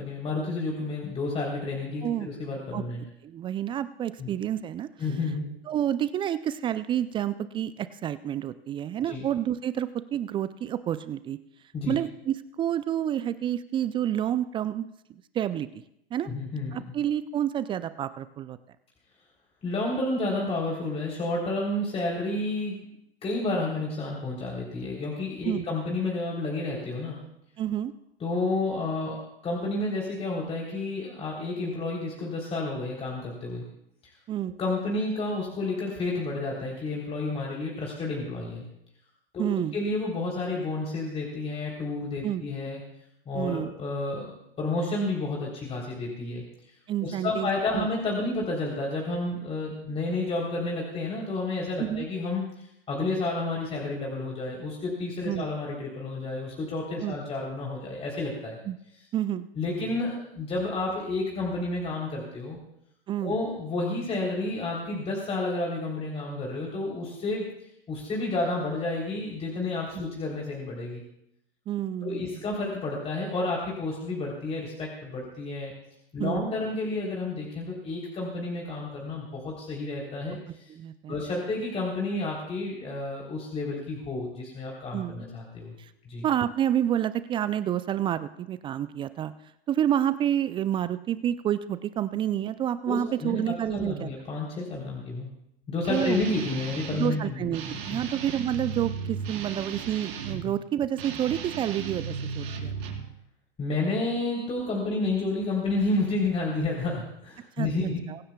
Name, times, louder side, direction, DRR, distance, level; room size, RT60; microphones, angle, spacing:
voice 1, 0.0-3.0 4.2-4.3 5.0-5.5 9.1-9.3 11.7-12.0 16.3-16.8 19.6-22.8 23.2-27.2 28.2-33.6 34.6-38.6 39.3-42.8 43.2-46.4 47.0-58.6 59.5-62.6 63.2-67.4 67.9-71.0 72.0-75.7 76.1-80.4 81.1-85.7 86.0-86.2 92.9-95.3 95.7-98.0 100.4-100.5 103.6-108.0, left 2 dB, 20° left, -3 dB, 3.5 m, -30 dB
voice 2, 3.2-4.9 5.7-11.4 11.9-14.9 15.3-15.7 16.1-16.3 16.7-18.6 25.4-25.7 27.6-27.9 34.3-34.5 39.4-39.8 42.2-42.4 43.4-43.7 46.9-47.9 51.8-52.1 55.2-55.5 57.0-57.2 58.7-58.8 59.1-59.5 63.1-63.4 69.9-70.1 71.7-72.4 76.2-76.5 80.7-81.2 84.9-85.2 86.2-89.3 89.7-94.1 95.9-96.2 97.0-102.9 107.6-107.7 108.1-108.2, right 10 dB, 15° right, 14 dB, 0.4 m, -29 dB
Guitar, 95.8-97.1 97.5-100.5 100.9-103.1, right 6 dB, 55° right, 3.9 m, -36 dB
24.0 x 15.5 x 2.3 m, 0.78 s
figure-of-eight pair, 105°, 31 cm